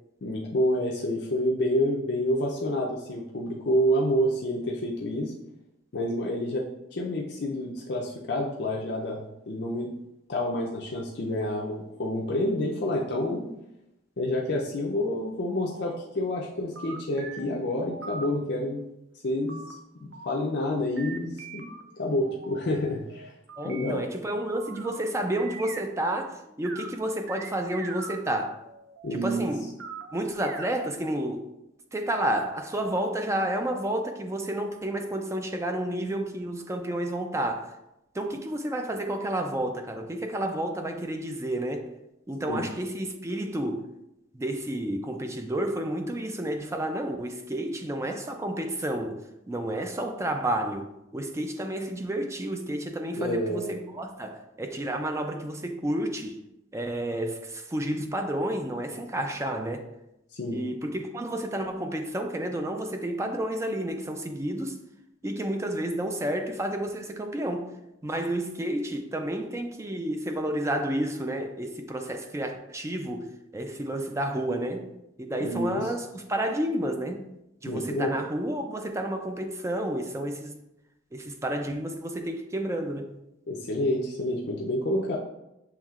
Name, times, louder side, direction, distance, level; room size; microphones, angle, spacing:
voice 1, 0.2-5.3 5.9-6.7 6.9-9.9 10.3-13.5 14.2-18.8 19.2-19.6 20.0-21.6 22.0-23.3 23.6-24.1 29.0-29.5 42.5-42.7 53.1-53.7 60.3-60.6 75.4-75.9 77.7-78.1 83.5-85.2, left 1 dB, 60° left, 0.5 m, -28 dB
sound 1, 15.3-15.9 16.3-18.2 19.5-19.7 20.1-20.7 21.0-26.2 26.5-26.9 27.3-29.2 29.8-31.1, right 4 dB, 80° right, 0.6 m, -43 dB
voice 2, 23.6-28.6 29.1-29.6 30.1-31.4 31.9-37.8 38.1-41.9 42.3-43.8 44.3-50.9 51.1-56.4 56.7-59.8 60.5-64.8 65.2-67.7 68.0-74.8 75.2-77.2 77.6-80.6 81.1-83.1, right 1 dB, 15° right, 0.3 m, -30 dB
7.1 x 3.1 x 2.4 m
head